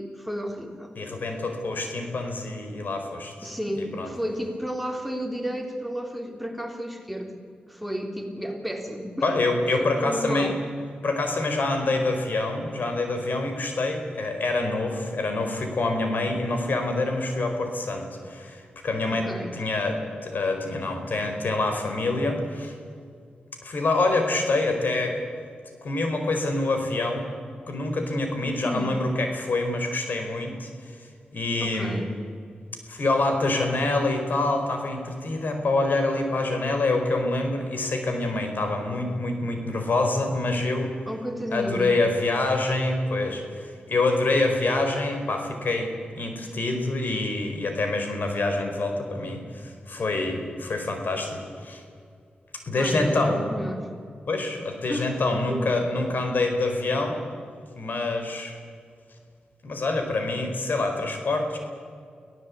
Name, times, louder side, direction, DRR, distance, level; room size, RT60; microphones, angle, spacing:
voice 1, 0.0-0.9 3.4-7.3 7.7-9.3 9.8-10.6 19.1-19.5 28.6-29.0 31.6-32.1 41.1-41.9 52.7-53.9 54.9-55.2 55.5-55.6, equal, ahead, 4 dB, 3.5 m, -32 dB
voice 2, 1.0-4.1 9.2-10.5 11.0-19.3 19.5-22.7 23.6-25.2 25.8-27.3 27.7-31.0 31.3-32.0 32.9-41.0 41.5-51.8 52.7-53.4 54.3-57.2 57.7-58.6 59.6-61.6, left 2 dB, 65° left, 5 dB, 4.6 m, -26 dB
24.0 x 17.5 x 8.5 m, 2.3 s
cardioid pair, 55°, 3 cm